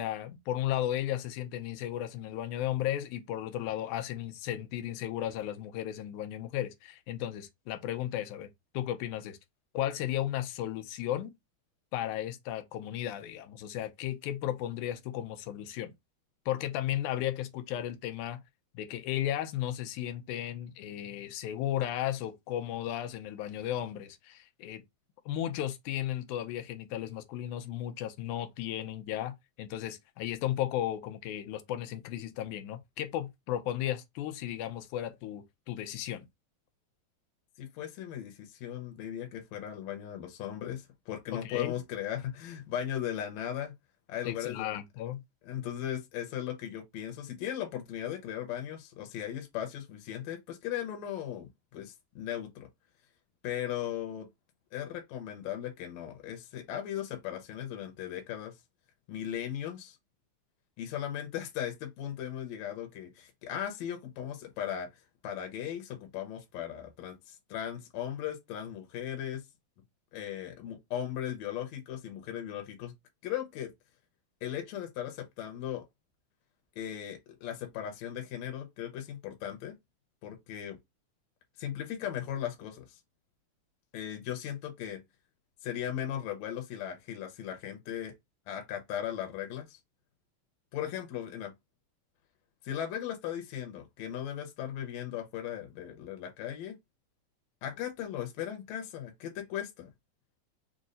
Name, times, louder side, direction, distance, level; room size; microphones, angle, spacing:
voice 1, 0.0-9.4 9.7-11.4 11.9-15.9 16.5-18.4 18.7-24.8 25.3-36.3 41.3-41.8 44.2-45.2, left 12 dB, 90° left, 2.1 m, -35 dB
voice 2, 37.6-43.7 44.1-44.8 45.5-52.7 53.4-54.3 54.7-58.5 59.1-60.0 60.8-64.9 65.2-69.4 70.1-72.9 73.2-73.7 74.4-75.9 76.8-79.8 80.2-80.8 81.6-83.0 83.9-85.0 85.6-88.1 88.5-89.8 90.7-91.5 92.6-96.8 97.6-99.9, left 10 dB, 75° left, 1.9 m, -37 dB
5.0 x 2.3 x 2.5 m
omnidirectional pair, 3.4 m